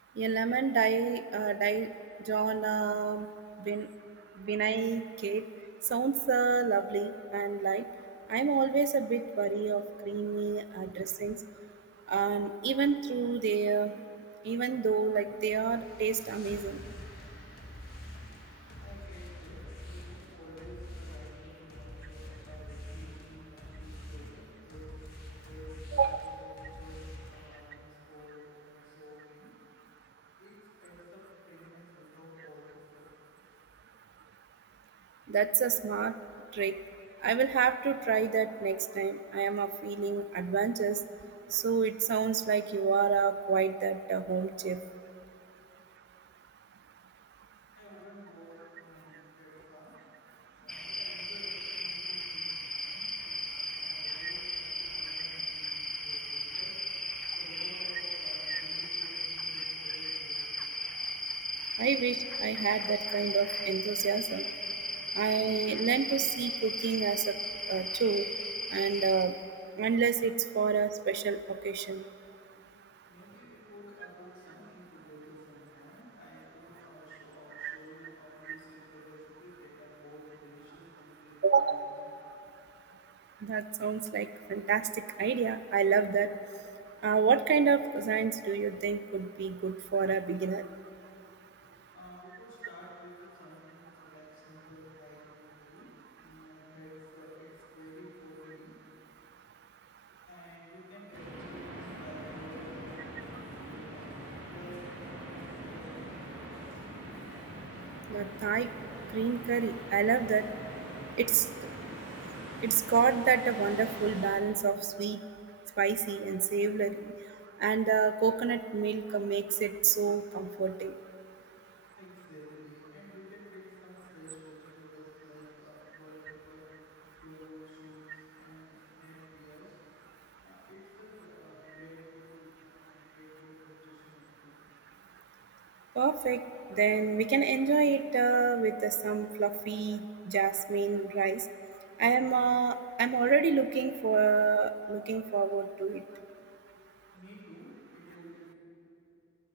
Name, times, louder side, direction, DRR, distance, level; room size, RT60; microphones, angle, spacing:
voice 1, 0.2-1.9 2.3-3.3 3.6-3.9 4.4-5.4 5.9-7.9 8.3-11.4 12.1-13.9 14.4-16.8 25.9-26.3 35.3-36.1 36.5-36.7 37.2-41.0 41.5-44.8 54.2-54.3 58.5-58.6 61.8-62.1 62.4-64.5 65.2-67.4 67.7-68.3 68.7-69.3 69.8-72.0 77.6-77.8 78.5-78.6 81.4-81.8 83.4-84.8 85.2-86.3 87.0-90.6 108.1-108.7 109.0-110.4 111.2-111.4 112.6-115.2 115.8-117.1 117.6-120.9 136.0-136.4 136.7-141.4 142.0-146.0, right 6 dB, 55° right, 15 dB, 0.3 m, -28 dB
sound 1, 14.9-27.6, left 1 dB, 50° left, 1.5 m, -47 dB
voice 2, 18.8-25.1 25.4-29.5 30.4-33.1 47.7-49.9 50.6-56.8 57.3-60.6 66.2-66.3 73.1-82.1 91.6-95.9 96.2-98.7 100.0-106.7 122.0-126.7 127.2-129.8 130.4-134.6 147.1-148.5, equal, 85° left, -6 dB, 3.2 m, -52 dB
sound 2, 50.7-69.3, equal, ahead, 0.6 m, -37 dB
sound 3, 101.1-114.3, right 1 dB, 70° right, 3.2 m, -43 dB
17.0 x 6.7 x 5.4 m, 2.8 s
head